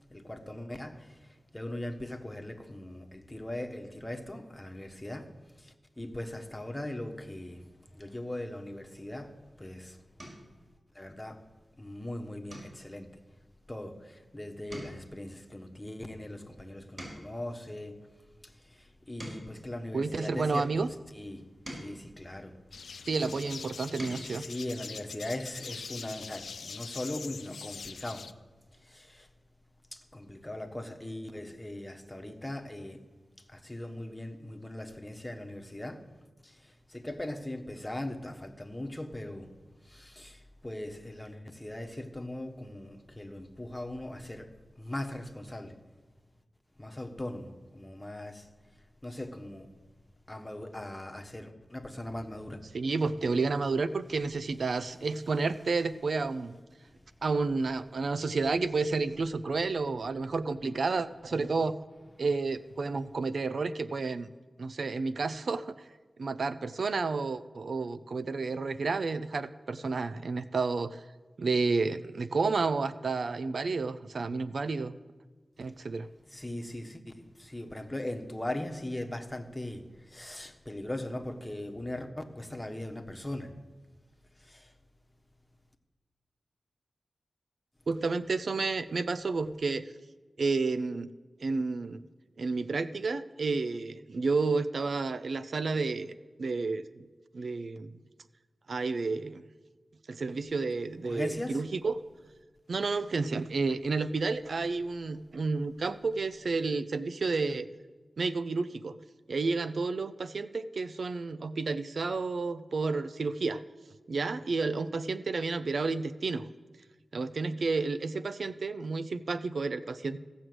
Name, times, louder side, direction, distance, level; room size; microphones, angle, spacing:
voice 1, 0.1-10.1 10.9-11.5 11.8-13.2 13.7-18.1 18.4-20.7 21.1-23.3 24.3-28.3 28.7-29.3 29.9-33.0 33.5-36.1 36.4-45.8 46.8-49.7 50.3-52.8 56.8-57.0 75.7-75.8 76.3-83.6 84.3-84.8 101.0-101.6, left 1 dB, 15° left, 1.3 m, -40 dB
sound 1, 10.2-10.6 11.1-11.4 11.7-11.9 12.5-14.3 14.6-17.5 18.1-20.6 21.2-23.1 23.6-24.4 25.7-25.8 26.1-26.3, equal, 40° right, 5.3 m, -48 dB
voice 2, 19.9-20.9 23.1-24.5 52.7-56.6 57.2-61.8 62.2-64.3 64.6-65.7 66.2-71.0 71.4-75.0 75.6-76.1 87.9-89.9 90.4-91.1 91.4-92.0 92.4-96.1 96.4-97.1 97.3-98.0 98.7-99.4 100.1-102.0 102.7-107.7 108.2-109.0 109.3-113.6 114.1-116.5 117.1-120.2, right 4 dB, 70° right, 0.5 m, -31 dB
sound 2, 22.7-28.3, left 5 dB, 90° left, 0.4 m, -43 dB
16.0 x 6.2 x 7.8 m
cardioid pair, 60°, 0 cm